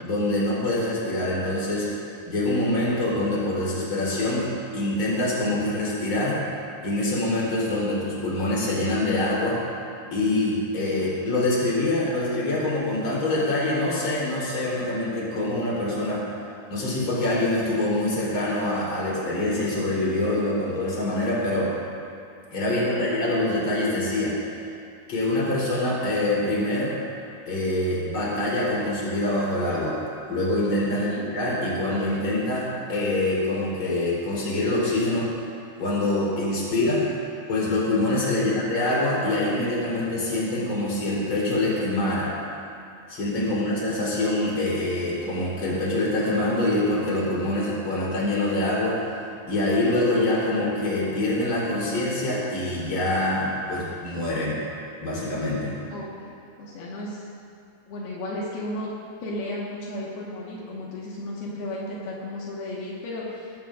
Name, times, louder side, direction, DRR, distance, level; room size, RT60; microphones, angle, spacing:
voice 1, 0.0-1.9 2.3-4.5 4.7-6.4 6.8-9.6 10.1-16.2 16.7-21.7 22.5-24.4 25.1-27.0 27.5-30.0 30.3-35.3 35.8-37.0 37.5-42.3 43.1-49.0 49.5-54.6 55.0-55.7, left 1 dB, 30° left, -7 dB, 4.1 m, -25 dB
voice 2, 22.7-23.1 30.9-31.2 38.3-38.6 43.5-43.6 55.9-56.3 56.6-57.2 57.9-58.9 59.2-63.5, left 1 dB, 75° left, -6 dB, 3.4 m, -34 dB
19.0 x 16.5 x 2.5 m, 2.5 s
omnidirectional pair, 4.6 m